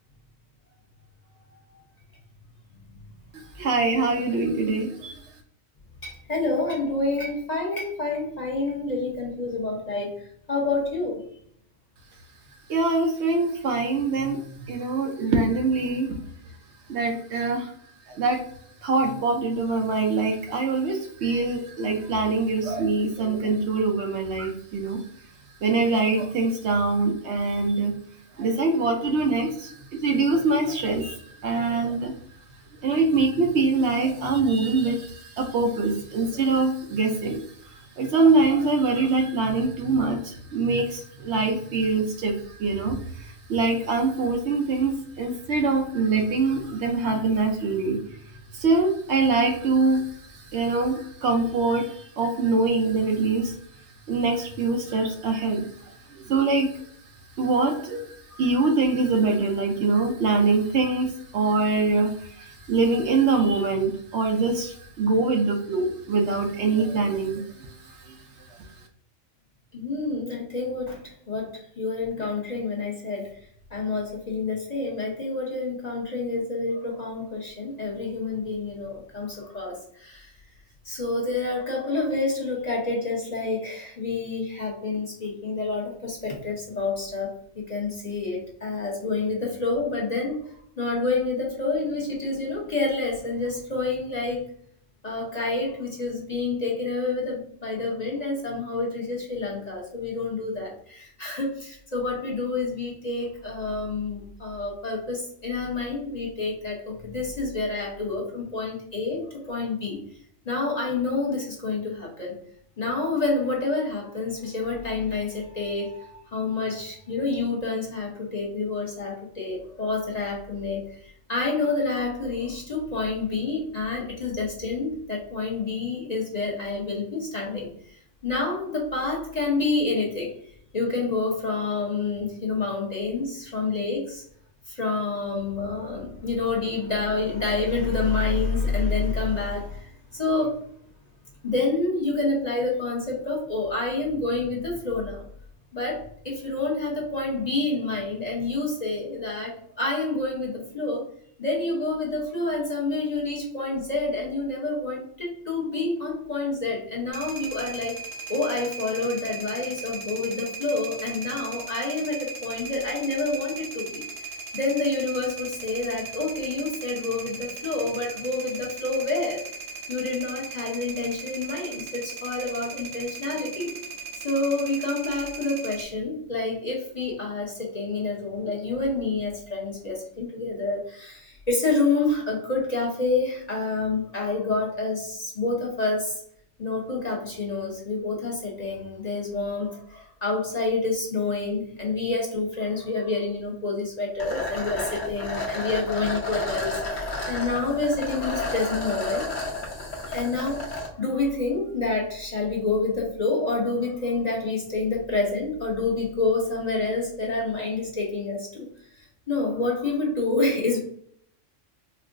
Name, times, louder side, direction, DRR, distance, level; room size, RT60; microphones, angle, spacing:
voice 1, 3.6-5.2 12.7-16.2 16.9-17.7 18.2-18.4 18.8-25.0 25.6-27.9 28.4-29.7 30.0-32.1 32.8-37.4 38.0-48.0 48.5-50.1 50.5-53.5 54.1-55.7 56.1-56.7 57.4-58.0 58.4-67.7, right 3 dB, 70° right, 3 dB, 0.9 m, -24 dB
voice 2, 6.0-11.2 69.7-71.0 71.3-73.3 73.7-80.3 80.8-87.3 87.7-94.5 95.0-110.0 110.4-112.3 112.8-127.7 128.2-130.3 130.7-134.2 134.7-140.6 141.4-145.3 145.7-151.1 151.4-158.0 158.3-164.0 164.5-169.4 169.9-173.7 174.1-186.2 186.6-199.3 200.1-208.6 209.0-210.8, left 3 dB, 40° left, -2 dB, 0.8 m, -28 dB
sound 1, 157.1-175.8, right 4 dB, 85° right, 1.2 m, -38 dB
Straw Slurp, 194.2-200.9, left 2 dB, 65° left, 1.1 m, -31 dB
4.4 x 2.1 x 2.5 m, 0.62 s
omnidirectional pair, 1.3 m